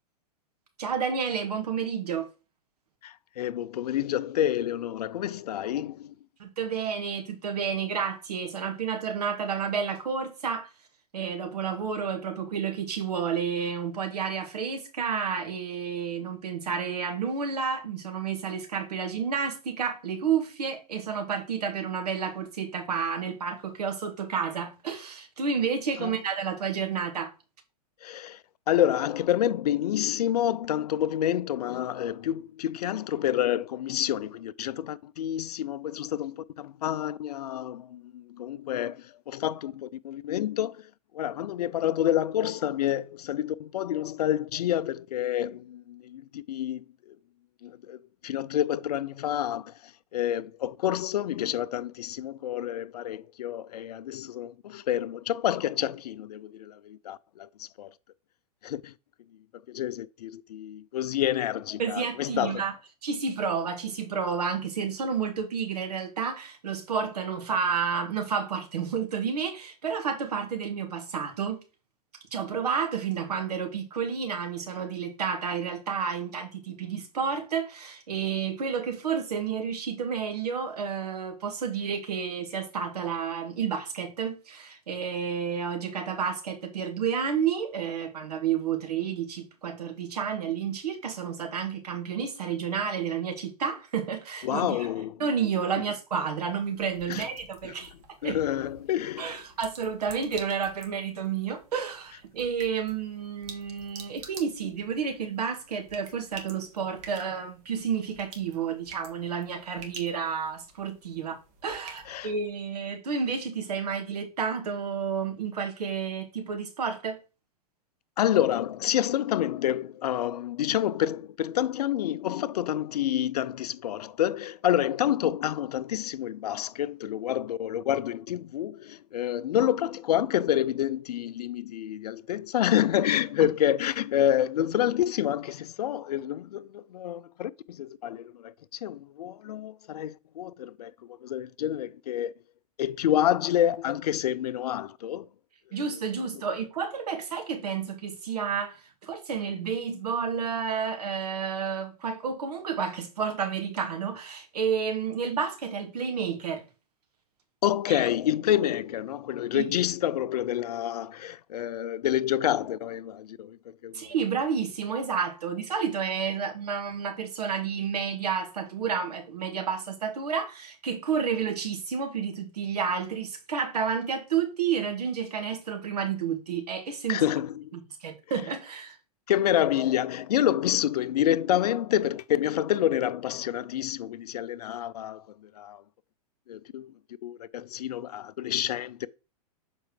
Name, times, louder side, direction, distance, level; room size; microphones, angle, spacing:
voice 1, 0.8-2.3 6.4-10.7 11.1-27.3 61.8-62.7 63.0-71.6 72.3-94.9 95.2-97.9 98.2-98.4 99.2-117.2 145.7-156.6 157.9-158.0 159.5-159.6 163.9-177.2 178.0-179.0, right 6 dB, 85° right, 1.8 m, -30 dB
voice 2, 3.0-6.1 26.0-26.2 28.0-47.2 47.6-57.9 58.6-58.9 59.7-62.6 94.4-95.2 97.1-97.3 97.6-97.7 98.2-99.4 112.1-112.3 118.2-142.3 142.8-145.3 157.6-164.1 177.1-177.8 179.3-185.8 186.5-186.9 187.2-189.1, left 11 dB, 80° left, 0.5 m, -28 dB
sound 1, 96.2-112.7, right 4 dB, 35° right, 1.7 m, -49 dB
7.2 x 4.5 x 3.3 m
hypercardioid pair, 125°, 20 cm